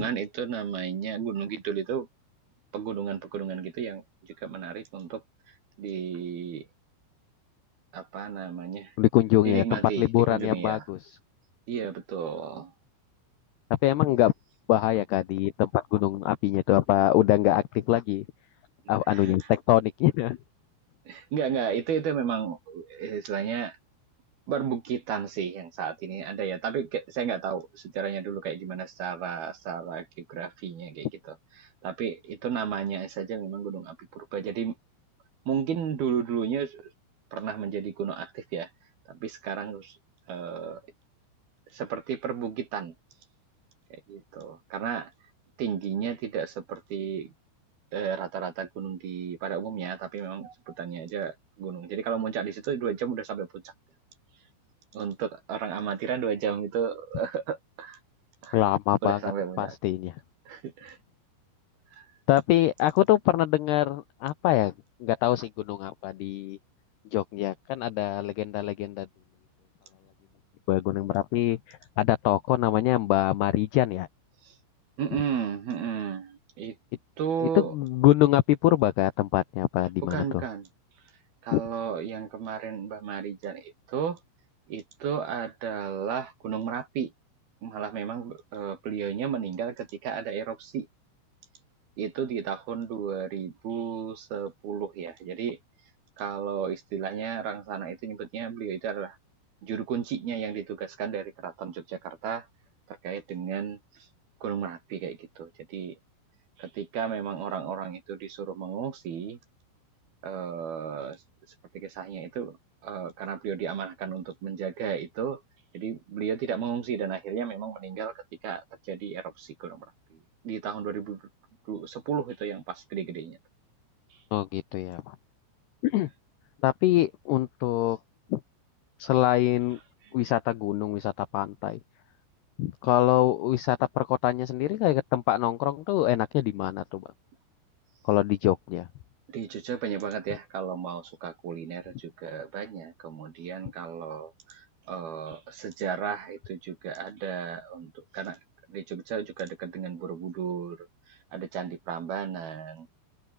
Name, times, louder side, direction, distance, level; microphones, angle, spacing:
voice 1, 0.0-2.1 2.7-5.2 5.8-6.7 7.9-8.9 9.4-10.8 11.7-12.7 19.1-19.5 21.1-23.8 24.5-34.7 35.5-36.9 37.3-38.7 39.1-40.0 40.3-40.8 41.7-42.9 43.9-45.1 45.6-47.3 47.9-53.7 54.9-58.0 58.4-58.6 59.0-59.8 60.5-61.0 62.0-62.1 74.4-74.5 75.0-76.8 77.2-77.7 80.1-80.7 81.4-84.2 84.7-87.1 87.6-90.9 92.0-95.6 96.2-99.2 99.6-102.5 102.9-103.8 104.4-106.0 106.6-109.4 110.2-111.2 111.7-112.6 112.8-115.4 115.7-120.2 120.4-121.2 121.7-123.4 130.1-130.2 139.3-148.4 148.7-152.9, right 7 dB, 50° right, 4.2 m, -33 dB
voice 2, 9.0-11.0 13.7-14.3 14.7-18.2 18.9-20.4 58.5-59.2 59.6-60.1 62.3-64.7 65.0-66.6 67.1-69.1 70.7-74.1 77.6-80.2 81.5-81.6 124.3-125.0 125.8-126.1 126.6-128.0 128.3-128.4 129.0-129.8 130.1-131.8 132.6-137.0 138.1-138.9, left 15 dB, 80° left, 2.4 m, -24 dB
omnidirectional pair, 6.0 m